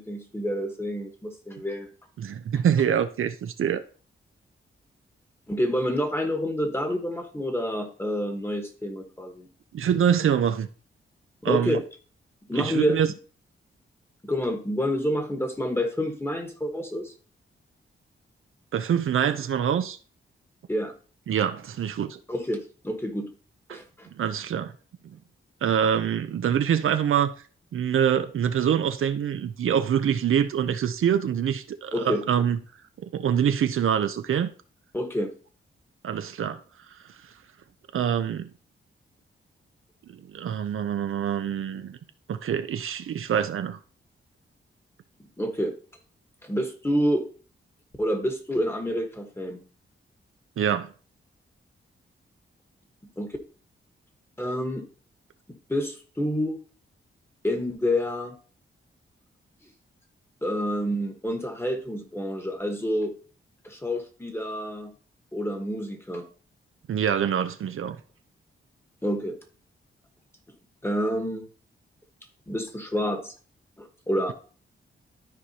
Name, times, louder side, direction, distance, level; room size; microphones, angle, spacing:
voice 1, 0.0-1.9 5.5-9.5 11.4-11.8 12.5-13.0 14.2-17.1 20.7-20.9 22.3-23.3 23.7-24.1 31.9-32.2 34.9-35.3 45.4-45.7 46.4-47.2 48.0-49.6 53.2-53.4 54.4-54.9 55.5-56.6 57.4-58.3 60.4-63.1 63.6-64.9 65.3-66.3 69.0-69.4 70.8-71.4 72.5-73.3 73.8-74.3, equal, 10° left, 1.4 m, -28 dB
voice 2, 2.2-3.8 9.7-10.7 11.4-11.8 12.6-13.1 18.7-20.0 21.3-22.2 23.7-23.8 24.2-24.7 25.0-25.2 25.6-27.3 27.7-32.6 33.1-34.5 36.0-36.6 37.9-38.5 40.3-42.0 42.3-43.8 50.6-50.9 66.9-68.0, right 8 dB, 75° right, 0.6 m, -25 dB
12.5 x 4.7 x 2.9 m
wide cardioid pair, 120°, 21 cm